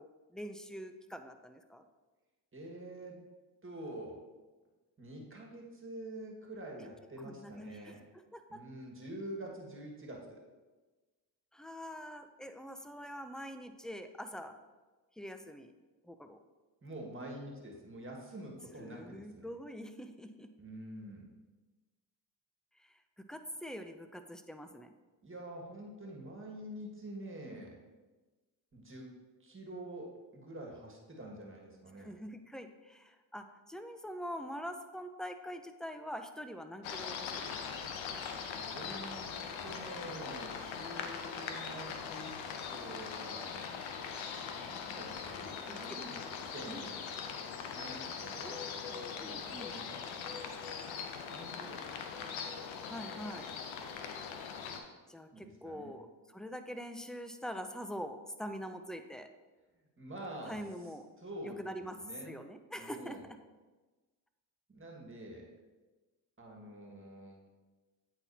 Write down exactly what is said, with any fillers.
練習期間があったんですか？えっと、にかげつくらいえ、やっ結構てました長めです。ね。うーん、じゅうがつ、じゅういちがつ。はあ、え、もうそれは毎日朝、昼休み、放課後。もう毎日です。もう休むことなくですね。すごい。うーん。部活生より部活してますね。いや、ほんとに毎日ね、じゅっキロぐらい走ってたんじゃないですかすね。ごい。あ、ちなみにそのマラソン大会自体はひとりは何キロ走るんですか？えっとね、じゅうはちキロなんだっけな、じゅっキロ、でも、にうん。にキロ。はいはい。じゃあ結ですかね。構それだけ練習したらさぞスタミナもついて、タイまあ、ムも良くなりまそうですね。すよね。もう、なんで、あの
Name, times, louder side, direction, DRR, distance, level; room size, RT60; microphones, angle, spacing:
voice 1, 0.0-1.8 7.2-7.9 8.3-8.6 11.5-14.5 15.2-15.7 16.0-16.4 18.8-20.5 22.8-22.9 23.3-24.9 32.0-37.7 45.7-46.9 48.4-49.7 52.9-53.5 55.1-56.1 56.3-59.3 60.5-61.1 61.4-62.0 62.3-63.2, equal, ahead, 8 dB, 0.4 m, -44 dB
voice 2, 2.5-3.2 3.6-4.2 5.0-8.0 8.5-10.4 16.8-19.5 20.6-21.3 25.2-27.8 28.7-29.1 29.4-32.1 38.7-39.4 39.6-43.8 44.4-46.1 46.5-47.1 47.7-49.9 51.3-51.8 55.3-56.0 60.0-60.6 61.2-62.3 62.8-63.3 64.7-65.5 66.4-67.4, right 1 dB, 25° right, -1 dB, 1.8 m, -47 dB
sound 1, 36.8-54.8, left 6 dB, 75° left, 0.7 m, -41 dB
8.6 x 4.2 x 2.8 m, 1.3 s
supercardioid pair, 50°, 47 cm